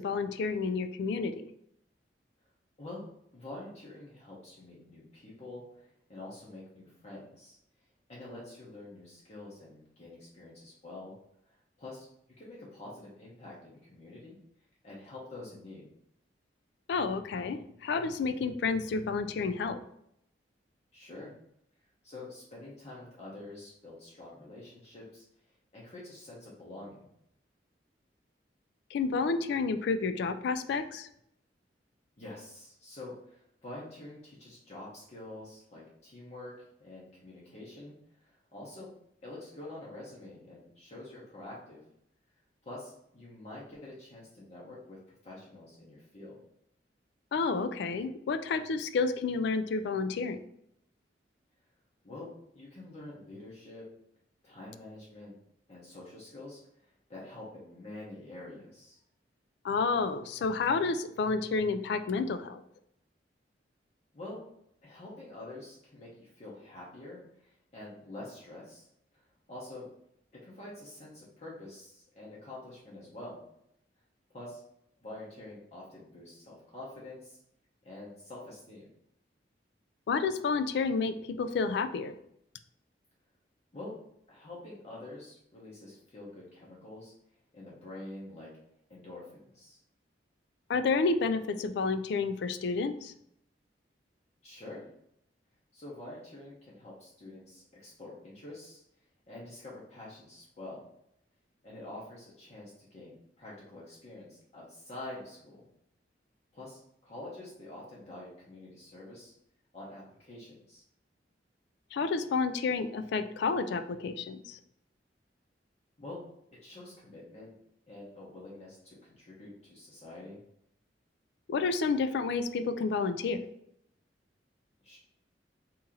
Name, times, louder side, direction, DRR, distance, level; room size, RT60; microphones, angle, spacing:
voice 1, 0.0-1.5 16.9-19.8 28.9-31.1 47.3-50.4 59.6-62.6 80.1-82.2 90.7-93.1 111.9-114.6 121.5-123.4, left 4 dB, 65° left, 11 dB, 0.3 m, -30 dB
voice 2, 3.3-7.6 8.1-11.2 11.5-12.1 12.4-14.4 14.8-15.9 20.9-21.3 22.0-25.2 25.7-27.1 32.2-37.9 38.2-38.9 39.2-41.8 42.6-46.4 52.0-53.8 54.4-55.4 55.7-59.0 64.1-64.4 64.8-69.2 69.5-69.8 70.4-73.4 74.3-74.6 75.0-77.4 77.8-78.9 83.7-83.9 84.3-87.1 87.5-88.5 88.9-89.8 94.4-94.9 95.7-98.8 99.3-100.8 101.6-105.6 106.5-109.3 109.7-110.8 116.0-116.2 116.6-117.5 117.9-120.4 124.8-125.0, left 2 dB, 40° left, -5 dB, 0.8 m, -47 dB
2.9 x 2.7 x 3.7 m, 0.74 s
head